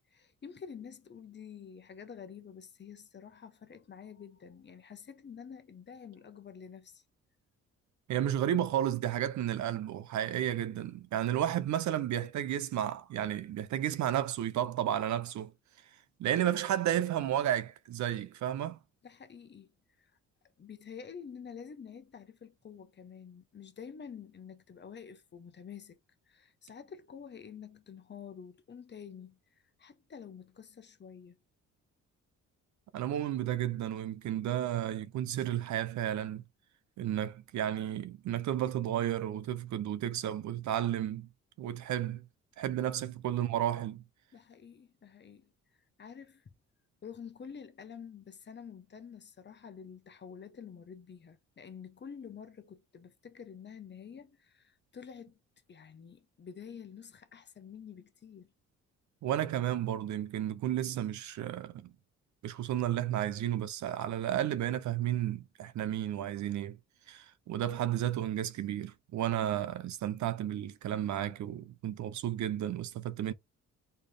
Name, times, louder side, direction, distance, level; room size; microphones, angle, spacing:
voice 1, 0.1-7.0 19.0-19.7 20.0-20.1 20.6-26.0 26.3-29.4 29.8-31.4 44.3-45.5 46.0-46.5 47.0-55.4 55.7-58.5, left 7 dB, 35° left, 1.0 m, -48 dB
voice 2, 8.1-15.5 16.2-18.8 32.9-36.4 37.0-41.3 41.6-42.2 42.6-44.0 59.2-61.9 62.4-66.8 67.1-73.3, right 11 dB, 70° right, 0.7 m, -32 dB
4.3 x 3.2 x 3.3 m
cardioid pair, 90°, 30 cm